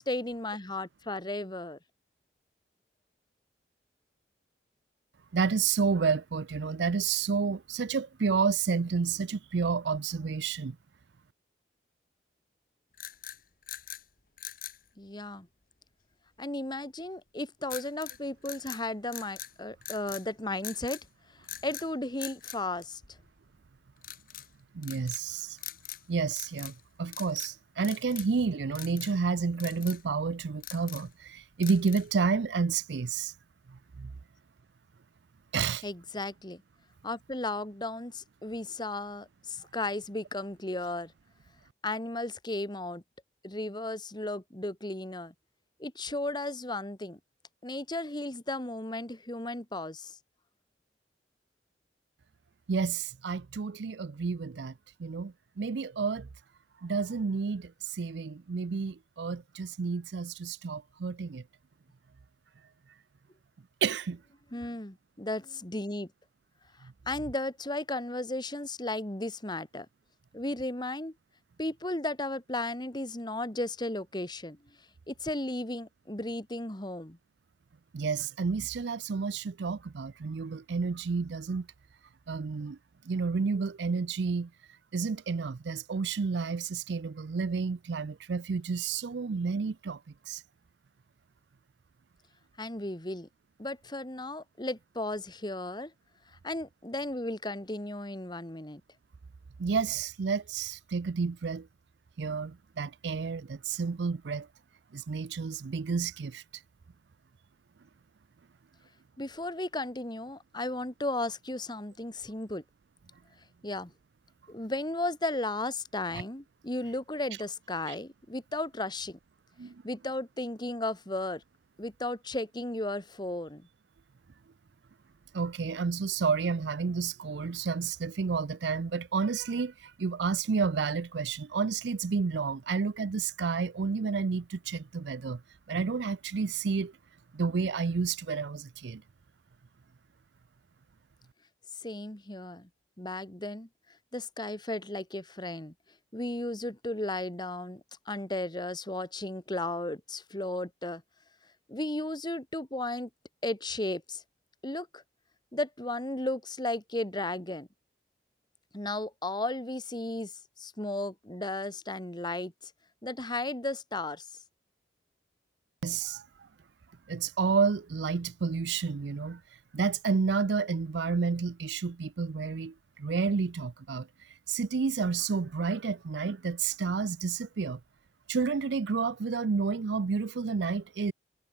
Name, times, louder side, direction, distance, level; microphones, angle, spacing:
voice 1, 0.0-1.8 15.0-15.5 16.4-21.0 21.3-23.0 35.8-36.6 37.0-41.1 41.8-43.0 43.4-45.3 45.8-47.2 47.6-50.2 64.5-66.1 66.8-69.9 70.3-71.1 71.6-74.6 75.1-77.2 92.6-93.3 93.6-95.9 96.4-98.8 109.2-112.6 113.6-113.9 114.5-119.2 119.8-121.4 121.8-123.7 141.8-142.7 143.0-143.7 144.1-145.7 146.1-147.8 148.1-151.0 151.7-153.1 153.4-154.2 154.6-155.0 155.5-157.7 158.7-160.3 160.6-162.7 163.0-164.3, left 2 dB, 25° left, 2.1 m, -35 dB
voice 2, 5.3-10.8 24.7-25.6 26.1-26.7 27.0-33.3 34.0-34.1 35.5-35.8 52.7-54.7 55.0-56.3 56.8-61.4 63.8-64.2 77.9-81.7 82.3-82.8 83.1-84.5 84.9-90.0 90.3-90.4 99.6-101.7 102.2-104.5 104.9-106.4 119.6-119.8 125.3-135.4 135.7-136.9 137.3-139.0 165.8-166.2 167.1-169.4 169.7-174.1 174.5-177.8 178.3-181.1, right 5 dB, 75° right, 0.5 m, -30 dB
sound 1, 12.9-14.0 14.4-14.8 17.7-18.2 18.5-19.5 19.8-20.3 20.6-21.0 21.4-21.9 22.2-23.4 24.0-24.5 24.8-25.2 25.6-26.1 26.3-26.8 27.1-27.5 27.8-28.4 28.8-29.2 29.6-30.0 30.4-31.1 31.6-32.2, left 12 dB, 50° left, 6.9 m, -42 dB
head